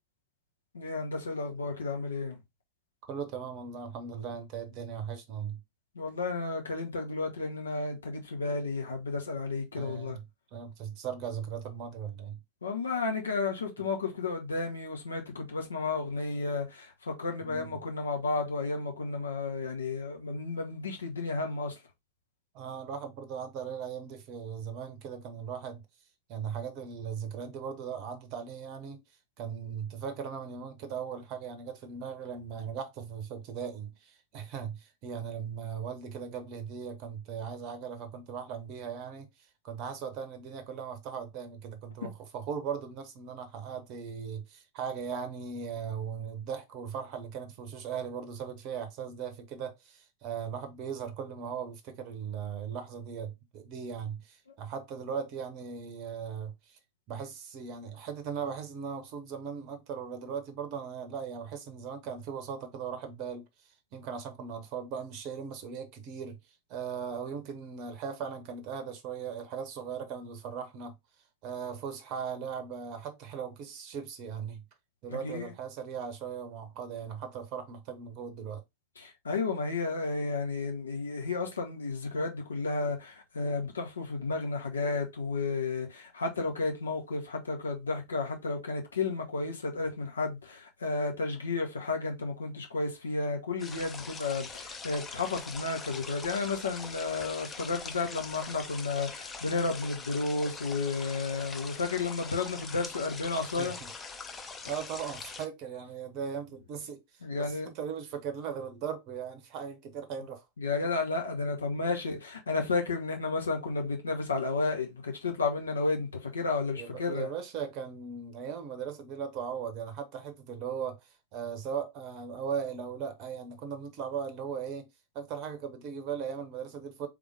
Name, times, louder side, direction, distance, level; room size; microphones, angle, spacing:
voice 1, 0.7-2.4 5.9-10.2 12.6-21.7 75.2-75.5 79.0-103.8 107.2-107.7 110.6-117.3, left 3 dB, 70° left, 1.1 m, -32 dB
voice 2, 3.1-5.6 9.8-10.2 10.5-12.4 17.4-17.8 22.5-25.8 26.3-29.0 29.4-39.3 39.6-56.8 57.1-63.5 63.9-66.4 66.7-71.0 71.4-74.6 75.0-78.6 103.6-103.7 104.2-107.0 107.4-110.4 116.8-124.9 125.1-127.1, right 7 dB, 40° right, 0.8 m, -38 dB
sound 1, 93.6-105.5, left 4 dB, 15° left, 0.6 m, -43 dB
3.5 x 3.3 x 3.4 m
figure-of-eight pair, 90°, 0 cm